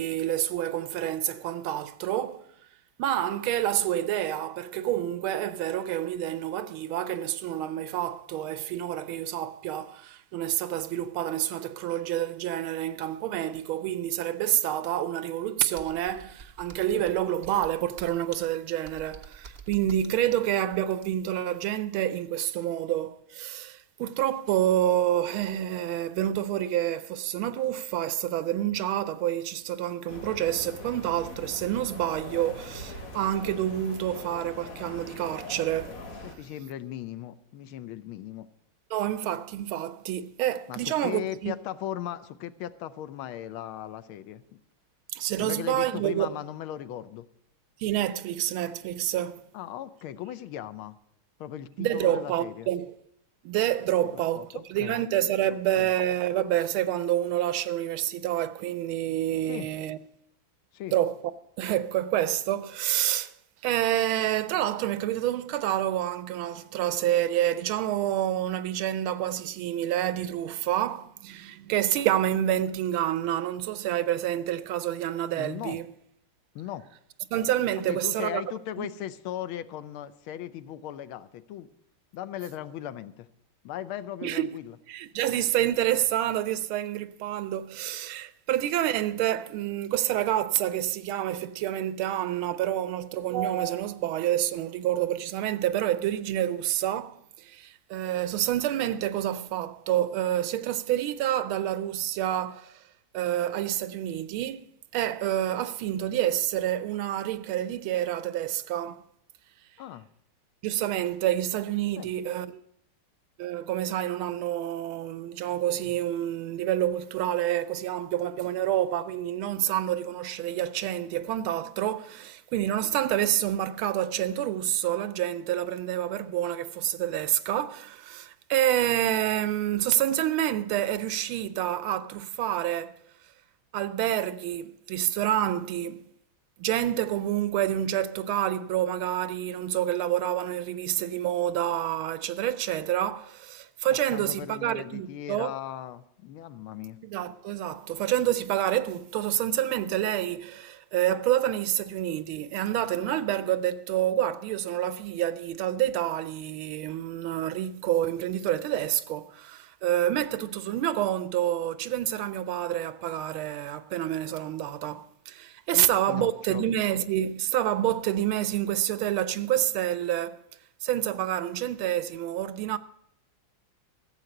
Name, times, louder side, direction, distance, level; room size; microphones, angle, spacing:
voice 1, 0.0-2.5 3.0-36.0 38.9-41.5 45.1-46.3 47.8-49.4 51.8-52.9 53.4-60.0 60.9-61.3 61.6-63.3 63.6-75.9 77.3-78.4 78.8-78.9 84.2-84.6 84.9-102.8 103.1-109.0 110.6-112.6 113.4-133.0 133.7-136.1 136.6-145.5 147.0-170.4 170.8-172.8, right 12 dB, 85° right, 1.5 m, -28 dB
Computer keyboard, 15.7-21.4, right 5 dB, 50° right, 0.7 m, -48 dB
sound 1, 30.1-36.4, left 2 dB, 45° left, 1.8 m, -42 dB
voice 2, 36.2-38.5 40.7-44.6 45.4-47.3 49.5-51.0 51.4-52.7 54.0-55.0 55.5-55.9 59.5-59.7 60.7-60.9 75.3-75.8 76.5-76.8 77.9-81.7 82.1-83.3 83.6-84.8 109.8-110.1 112.0-112.1 144.1-147.0 165.7-166.6, left 11 dB, 85° left, 1.6 m, -38 dB
14.5 x 7.7 x 7.7 m
omnidirectional pair, 2.3 m